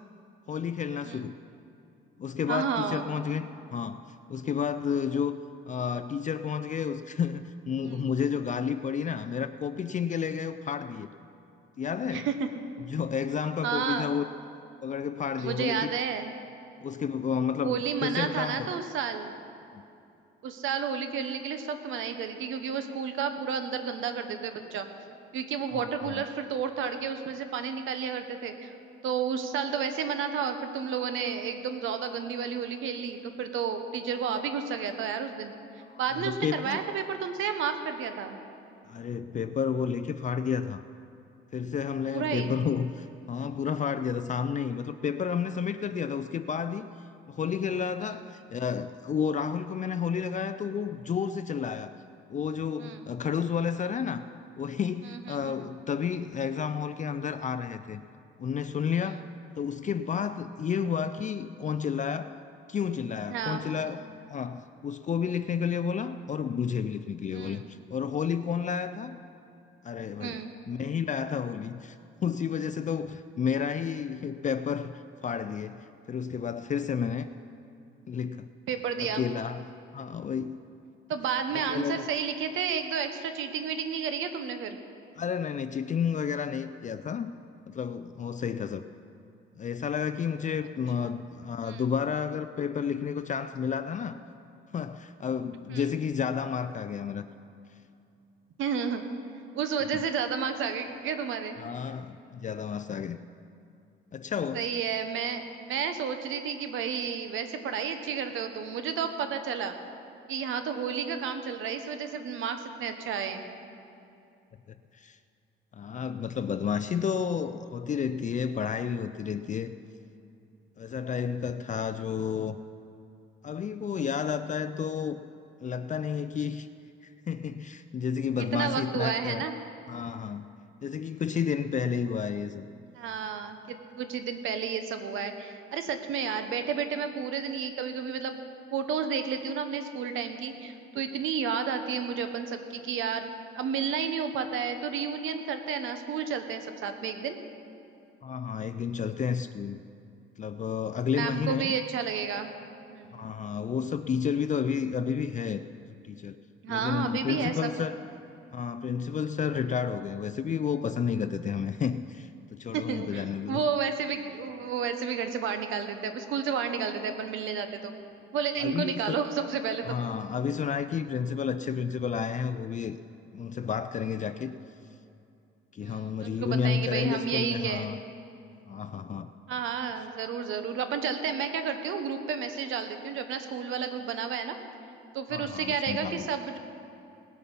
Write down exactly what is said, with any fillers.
होली खेलना शुरू। उसके हाँ बाद टीचर हाँ। पहुंच गए। हाँ, उसके बाद जो टीचर पहुंच गए उस मु- हम्म। मुझे जो गाली पड़ी ना, मेरा कॉपी छीन के ले गए, वो फाड़ दिए। याद है? जो एग्जाम का कॉपी था हाँ, वो पकड़ के फाड़ दिए, मुझे बोले याद कि है। उसके अ, मतलब होली फिर से मना था एग्जाम ना तो करो। उस साल, उस साल होली खेलने के लिए सख्त मनाही करी थी, क्योंकि वो स्कूल का पूरा अंदर गंदा कर देते बच्चा, क्योंकि वो वाटर हाँ, कूलर फिर तोड़ ताड़ के उसमें से पानी निकाल लिया करते थे। तो उस साल तो वैसे मना था, और फिर तुम लोगों ने एकदम ज्यादा गंदी वाली होली खेल ली, तो फिर तो टीचर को आ भी गुस्सा गया था यार उस दिन। बाद में मतलब उसने पेपर, करवाया था पेपर तुमसे या माफ कर दिया था? अरे पेपर वो लेके फाड़ दिया था। फिर से हमने पूरा ही? पेपर वो, हाँ पूरा फाड़ दिया था सामने ही, मतलब पेपर हमने सबमिट कर दिया था उसके बाद ही होली खेल रहा था। अ, वो राहुल को मैंने होली लगाया तो वो जोर से चिल्लाया। वो जो हम्म अ, खड़ूस वाले सर है ना, वही हम्म अ, हम्म हम्म तभी एग्जाम हॉल के अंदर आ रहे थे। उनने सुन लिया। हम्म। तो उसके बाद ये हुआ कि कौन चिल्लाया, क्यों चिल्लाया, कौन हाँ। चिल्लाया। हाँ, उसको भी लिखने के लिए बोला और मुझे भी लिखने के लिए बोला। हम्म और होली कौन लाया था? अरे भाई, हम्म। मैं ही लाया था होली। उसी वजह से तो मेरा ही पेपर फाड़ दिए। फिर उसके बाद फिर से मैंने लिखा पेपर दिया? अकेला। हाँ भाई, तो बाद में अकेला आंसर लिख। सही लिखे थे? एक दो एक्स्ट्रा चीटिंग वीटिंग नहीं करी क्या तुमने फिर? अरे नहीं नहीं, चीटिंग वगैरह नहीं किया था। मतलब वो सही था सब। ऐसा लगा कि मुझे अच्छा। म, आ, हम्म दोबारा अगर पेपर लिखने को चांस मिला था ना, अब हम्म। जैसे कि ज्यादा मार्क आ गया मेरा। उस वजह से ज्यादा मार्क्स आ गए क्या तुम्हारे? हाँ, ज्यादा मार्क्स आ गए। अच्छा हो। सही है। मैं मैं सोच रही थी कि भाई वैसे पढ़ाई अच्छी करते हो तुम, मुझे तो अब पता चला कि यहाँ तो होली का काम चल रहा है, इस वजह से मार्क्स इतने अच्छे आए हैं। हाँ मतलब बदमाशी तो होती रहती है, पढ़ाई भी होती रहती है। ऐसा टाइम का था जो अभी वो याद आता है तो लगता नहीं है कि जैसे कि कितना बदमाशी वक्त इतना हुआ है कर। ना। हाँ हाँ, जैसे कि कुछ ही दिन पहले ही हुआ है ये सब। हाँ, कि कुछ ही दिन पहले ये सब हुआ है। अरे सच में यार, बैठे बैठे मैं पूरे दिन ये कभी कभी मतलब फोटोज देख लेती हूँ ना अपने स्कूल टाइम की, तो इतनी याद आती है मुझे अपन सबकी कि यार अब मिलना ही नहीं हो पाता है। तो रियूनियन करते हैं ना, स्कूल चलते हैं सब साथ में एक दिन। हाँ हाँ, एक दिन चलते हैं स्कूल, मतलब अ, अगले मैम को महीने। भी अच्छा लगेगा। हम्म। हाँ हाँ, वो सब टीचर भी तो अभी अभी भी है, वो सब टीचर। हाँ, लेकिन अभी भी है प्रिंसिपल सब। सर, हाँ प्रिंसिपल सर रिटायर्ड हो गए, वैसे भी वो पसंद नहीं करते थे हमें। तो छोड़ो, उनको जाने दो। वो वैसे भी वो वैसे भी घर से बाहर निकाल देते हैं, स्कूल से बाहर निकाल देते हैं अपन मिलने जाते तो। बोले इनको अभी सु, निकालो सबसे पहले तो। हाँ अभी सुना है कि प्रिंसिपल, अच्छे प्रिंसिपल आए हैं, वो भी उनसे बात करेंगे जाके कि हम हम्म, उनको रियूनियन बताएंगे भाई करेंगे हम स्कूल में। यही है। हाँ हाँ हाँ हाँ। हाँ हाँ, जरूर जरूर अपन चलते हैं। मैं क्या करती हूँ, ग्रुप पे मैसेज डाल देती हूँ, जो अपना स्कूल वाला ग्रुप बना हुआ है ना, तो फिर हाँ उससे हाँ, क्या उसमें रहेगा डाल कि दो। सब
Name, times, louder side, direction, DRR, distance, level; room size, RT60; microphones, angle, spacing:
voice 1, 0.5-1.3 2.2-4.0 4.3-5.4 5.7-11.1 11.8-12.3 12.9-14.3 14.8-15.9 16.8-18.7 25.7-26.2 35.9-36.8 38.9-40.8 41.5-46.9 47.3-51.9 52.3-54.2 54.6-58.0 58.4-59.2 59.6-62.3 62.7-64.0 64.3-69.2 69.8-70.4 70.7-74.9 75.2-77.3 78.1-78.5 79.0-79.6 79.9-80.6 81.5-82.1 85.2-87.3 87.7-88.8 89.6-94.2 94.7-97.2 101.6-103.2 104.1-104.7 114.9-115.2 115.7-119.7 120.8-122.6 123.4-125.2 125.6-126.7 127.0-129.4 129.9-130.5 130.8-132.7 148.2-149.8 150.4-151.7 153.1-155.6 156.0-156.4 156.7-158.0 158.5-163.6 168.6-169.2 169.9-173.0 173.3-174.5 175.7-178.0 178.7-179.3 185.3-186.2, left 7 dB, 40° left, 11 dB, 0.4 m, -31 dB
voice 2, 2.5-3.1 7.8-8.1 12.1-12.5 13.6-14.1 15.4-16.3 17.6-19.3 20.4-24.9 25.3-28.7 29.0-35.5 36.0-38.4 42.1-42.5 52.8-53.0 55.0-55.7 63.3-63.6 67.3-67.7 70.2-70.5 78.7-79.3 81.1-84.8 91.0-91.1 91.6-91.8 95.7-95.9 98.6-99.0 99.5-101.6 104.5-109.8 110.3-113.4 128.4-129.5 133.0-147.4 151.1-152.5 152.9-153.2 156.6-157.7 162.7-167.9 168.3-170.0 175.8-177.9 179.5-184.6 185.1-186.6, right 7 dB, 85° right, 8 dB, 1.1 m, -31 dB
19.0 x 8.3 x 5.4 m, 2.6 s
cardioid pair, 90°, 20 cm